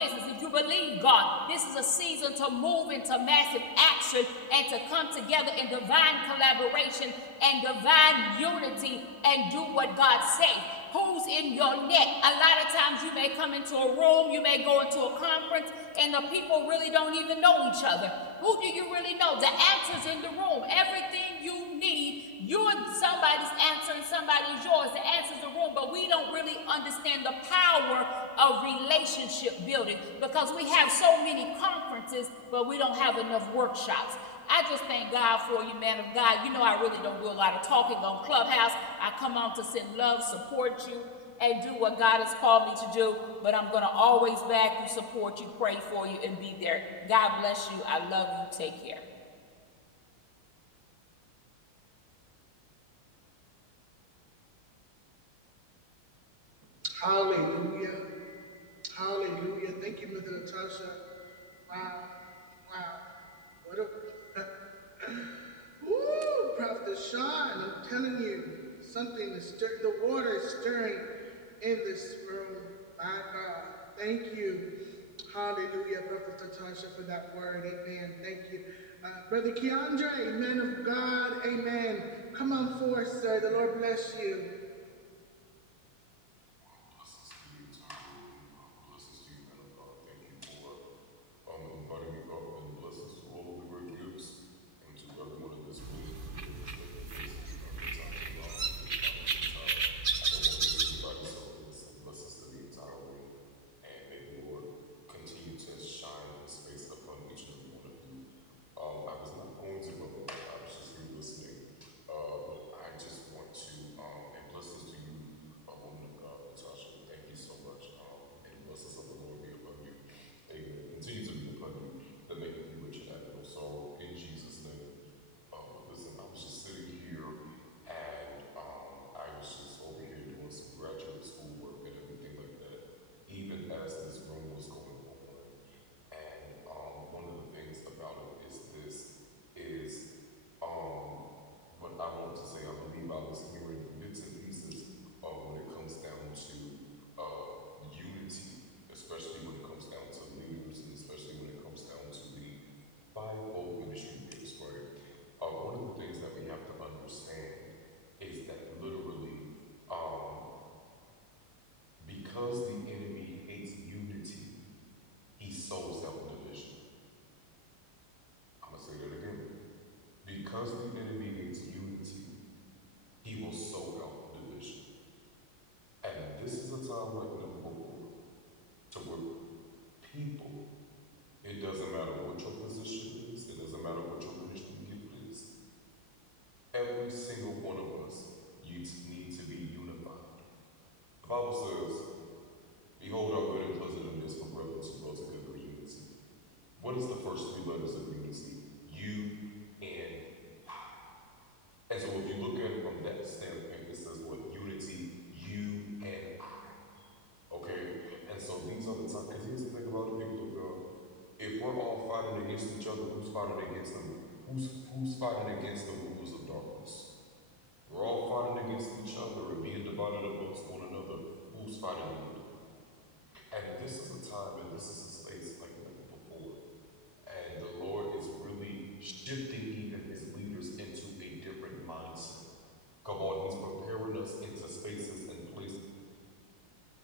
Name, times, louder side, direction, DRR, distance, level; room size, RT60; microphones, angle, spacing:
voice 1, 0.0-7.1 7.4-10.6 10.9-15.6 15.9-18.1 18.4-22.1 22.4-28.0 28.4-32.3 32.5-34.1 34.5-38.7 39.0-41.0 41.4-43.2 43.4-49.0, left 5 dB, 85° left, 4 dB, 2.4 m, -27 dB
voice 2, 56.8-58.6 58.8-64.5 65.0-68.5 68.8-71.0 71.6-72.7 73.0-75.0 75.3-84.5, right 2 dB, 50° right, 1 dB, 2.3 m, -34 dB
voice 3, 86.6-90.9 91.5-94.4 94.8-99.9 100.2-103.3 103.8-104.7 105.1-108.4 108.8-115.2 115.7-124.9 125.5-132.8 133.3-135.8 136.1-139.2 139.6-140.1 140.6-141.2 141.7-144.9 145.2-146.8 147.2-148.6 148.9-152.6 153.1-157.7 158.2-159.4 159.9-160.6 162.0-164.6 165.4-166.8 168.6-169.4 170.2-172.3 173.2-174.8 176.0-178.1 178.9-179.3 180.0-180.5 181.4-185.5 186.7-188.4 188.6-190.3 191.2-192.1 193.0-196.1 196.8-198.6 198.9-199.4 199.8-200.3 200.6-201.1 201.9-205.1 205.3-207.1 207.5-210.8 211.4-214.2 214.5-217.1 217.9-221.2 221.5-222.6 223.3-226.7 227.3-232.5 233.0-235.8, left 1 dB, 10° right, 1 dB, 6.0 m, -42 dB
sound 1, 95.8-101.0, right 4 dB, 30° right, 1.0 m, -34 dB
24.5 x 18.5 x 9.5 m, 2.3 s
omnidirectional pair, 2.2 m